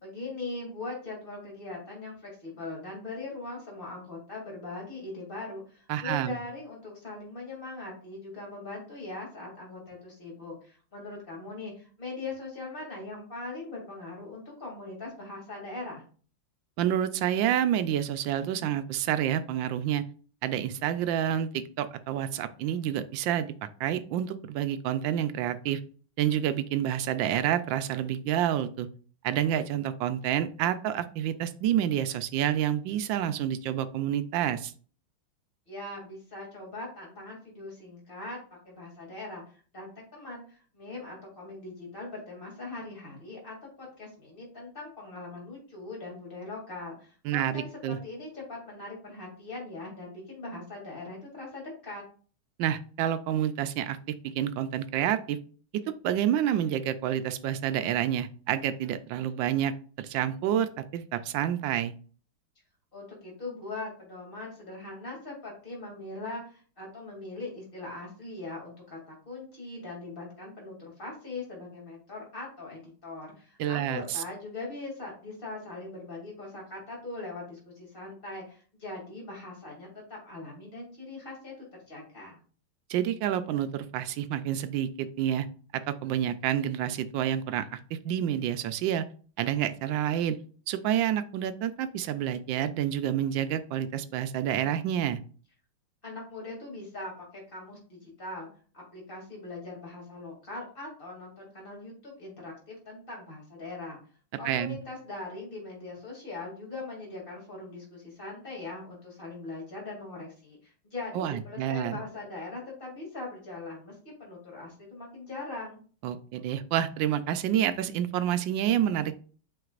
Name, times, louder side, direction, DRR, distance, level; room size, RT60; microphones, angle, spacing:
voice 1, 0.0-16.0 35.7-38.4 38.6-52.0 62.9-82.4 96.0-98.5 98.7-104.0 104.4-115.8, left 2 dB, 25° left, -2 dB, 2.6 m, -41 dB
voice 2, 5.9-6.4 16.8-20.0 20.4-23.5 23.8-25.8 26.2-28.9 29.2-34.7 47.2-48.0 52.6-54.0 54.3-55.4 55.9-61.9 73.6-74.2 82.9-85.5 85.7-89.0 89.4-90.4 90.7-95.2 104.4-104.8 111.1-112.0 116.0-119.1, right 10 dB, 75° right, 11 dB, 1.2 m, -28 dB
7.8 x 5.0 x 2.4 m, 0.41 s
omnidirectional pair, 2.3 m